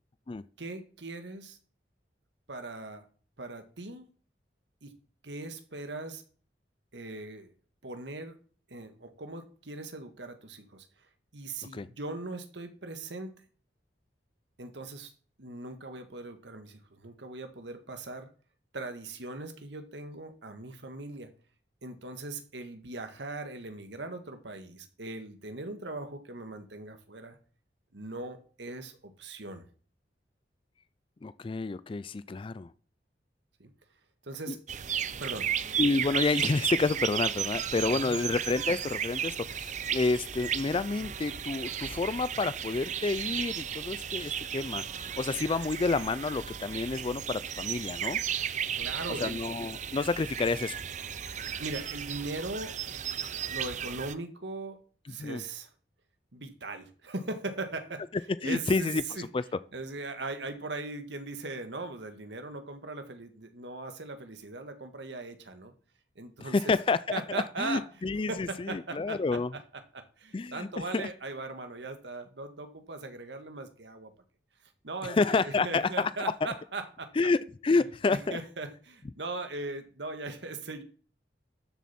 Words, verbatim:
Mm. ¿Qué quieres para, para ti y qué esperas eh, poner eh, o cómo quieres educar a tus hijos? Y si Okey. yo no estoy presente, entonces nunca voy a poder educar a mis hijos, nunca voy a poder pasar tradiciones que yo tengo a mi familia. Entonces, el viajar, el emigrar a otro país, el tener un trabajo que me mantenga fuera, no es opción. Okey, okey, sí, claro. ¿Sí? Entonces, perdón. Y bueno, ya en este caso, perdona, perdona, pero bueno, referente a esto, referente a esto, este, meramente tu tu forma para poderte ir y todo este este tema, o sea, sí va muy de la mano a lo que también es bueno para tu familia, ¿no? O Claro, sea, el, no el- no sacrificarías eso. mira, el dinero, lo económico, pues, Ujú. es vital. Es, Sí, sí, sí, es- por sí, supuesto. es- hay, hay por ahí quien dice, no, pues el dinero no compra la felicidad, no hace la felicidad, la compra ya hecha, ¿no? Entonces, Sí, sí, sí, claro. tanto vale, ahí va, hermano, ya está. No, no ocupas agregarle más que agua para que. No, este. No, eh, no, ya, ya estoy.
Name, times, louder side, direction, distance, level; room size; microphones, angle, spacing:
voice 1, 0.6-1.6 2.5-3.0 3.4-4.1 4.8-4.9 5.2-6.2 6.9-7.5 7.8-8.4 8.7-10.9 11.3-13.4 14.6-15.1 15.4-18.3 18.7-21.3 21.8-27.4 27.9-29.6 33.6-33.7 34.2-34.6 35.2-35.5 37.9-38.4 48.7-49.4 51.2-52.8 53.5-54.8 55.1-55.7 56.3-58.1 58.4-59.3 59.7-65.7 66.1-66.7 67.1-67.9 68.3-74.1 74.8-77.1 77.8-80.8, right 3 dB, 85° right, 1.6 m, -39 dB
voice 2, 31.2-32.7 35.8-48.2 49.2-50.8 55.2-55.4 58.3-59.4 66.4-67.0 67.3-69.5 70.3-70.7 70.9-71.1 75.0-76.3 77.2-77.4 77.6-78.4, left 3 dB, 30° left, 0.4 m, -29 dB
sound 1, 34.7-54.1, right 8 dB, 45° right, 0.6 m, -34 dB
12.5 x 6.8 x 4.3 m
head